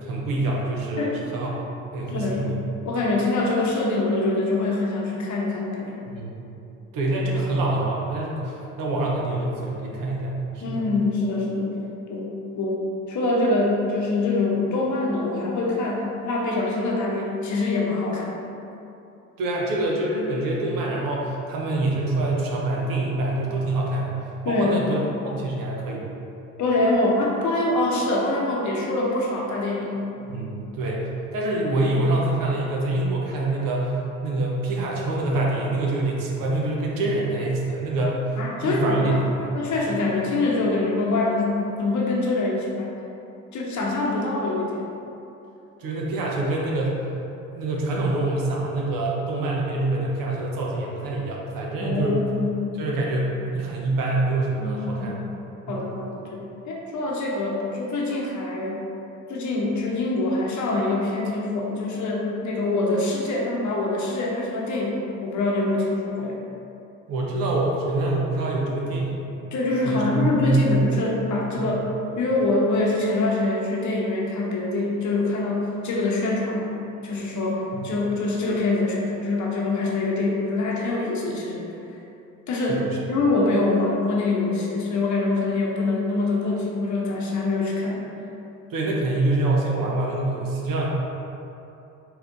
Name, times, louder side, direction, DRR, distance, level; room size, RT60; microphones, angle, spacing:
voice 1, 0.0-1.5 1.9-2.6 6.1-6.5 6.9-10.8 19.4-25.0 25.2-26.1 30.3-38.3 38.6-39.5 39.9-40.0 45.8-47.1 47.5-52.3 52.8-55.2 55.7-55.8 67.1-69.2 69.8-70.7 71.6-71.8 77.7-77.9 82.6-82.9 88.7-90.9, right 2 dB, 55° right, -3 dB, 0.9 m, -25 dB
voice 2, 2.9-6.0 10.6-11.8 12.1-12.8 13.1-18.4 24.4-24.8 26.6-30.0 38.4-39.2 39.5-42.9 43.5-44.9 51.8-52.5 54.6-55.1 55.7-58.8 59.3-66.4 69.5-71.8 72.2-76.7 77.0-81.6 82.5-88.1, left 2 dB, 45° left, -3 dB, 0.9 m, -24 dB
4.3 x 4.2 x 2.6 m, 2.8 s
figure-of-eight pair, 50°, 40 cm